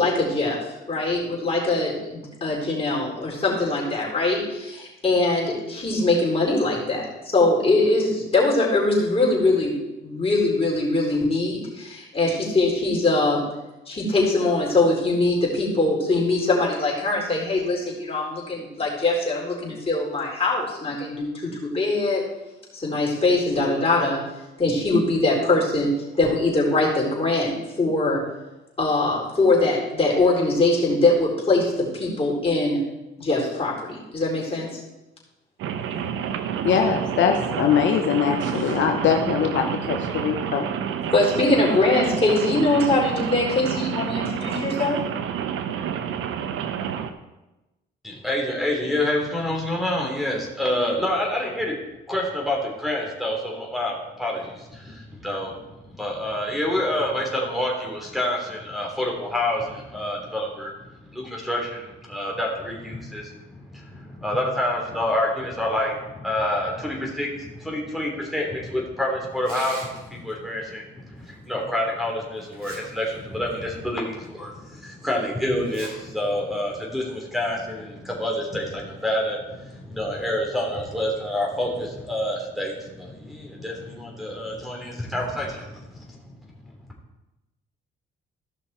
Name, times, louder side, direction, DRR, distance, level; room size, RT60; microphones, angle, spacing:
voice 1, 0.0-13.5 13.9-22.2 22.7-24.2 24.6-28.2 28.8-32.8 33.2-34.8 41.0-45.0, left 2 dB, 30° left, -4 dB, 4.4 m, -22 dB
Rain, 35.6-47.1, right 8 dB, 80° right, 0.8 m, -29 dB
voice 2, 36.6-40.7, left 7 dB, 70° left, 4 dB, 0.9 m, -22 dB
voice 3, 48.0-51.8 52.1-86.1 86.6-86.7, left 1 dB, ahead, -3 dB, 3.0 m, -28 dB
Tearing, 69.3-70.3 71.8-71.9 72.4-73.1 73.5-73.6 74.2-74.3 75.6-75.9 76.3-76.4 77.2-77.5, right 1 dB, 50° right, 4.4 m, -40 dB
15.0 x 5.8 x 4.6 m, 1.0 s
cardioid pair, 90°, 20 cm